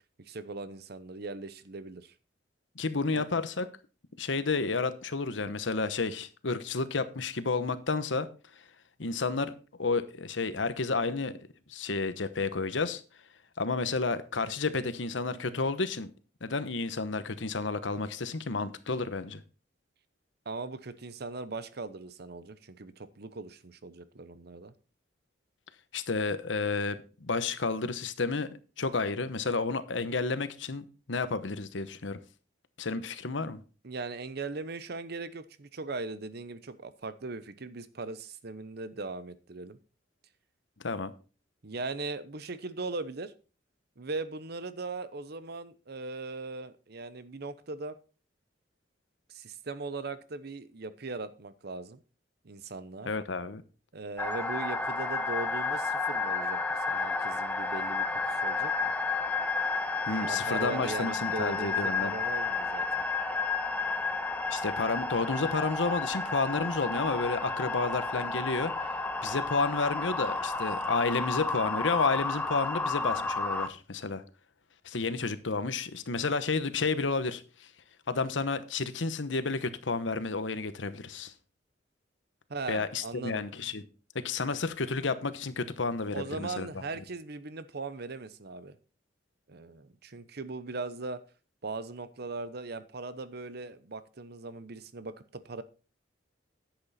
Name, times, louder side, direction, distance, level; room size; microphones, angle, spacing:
voice 1, 0.2-2.1 3.1-3.3 20.5-24.7 33.8-39.8 41.6-43.3 44.0-48.0 49.3-52.0 52.4-53.1 53.9-58.9 60.2-62.9 82.5-83.4 86.1-88.7 89.5-91.2 91.6-95.6, right 3 dB, 60° right, 0.9 m, -39 dB
voice 2, 2.8-3.7 4.2-8.3 9.0-9.5 9.8-11.3 11.7-13.0 13.6-16.1 16.4-19.4 25.9-28.5 28.8-32.2 32.8-33.6 40.8-41.1 53.1-53.6 60.1-62.1 64.5-68.7 69.2-74.2 74.8-77.7 78.1-81.3 82.7-83.8 84.2-86.7, left 4 dB, 80° left, 1.0 m, -31 dB
sound 1, 54.2-73.7, left 3 dB, 10° left, 0.8 m, -31 dB
10.5 x 8.0 x 4.2 m
head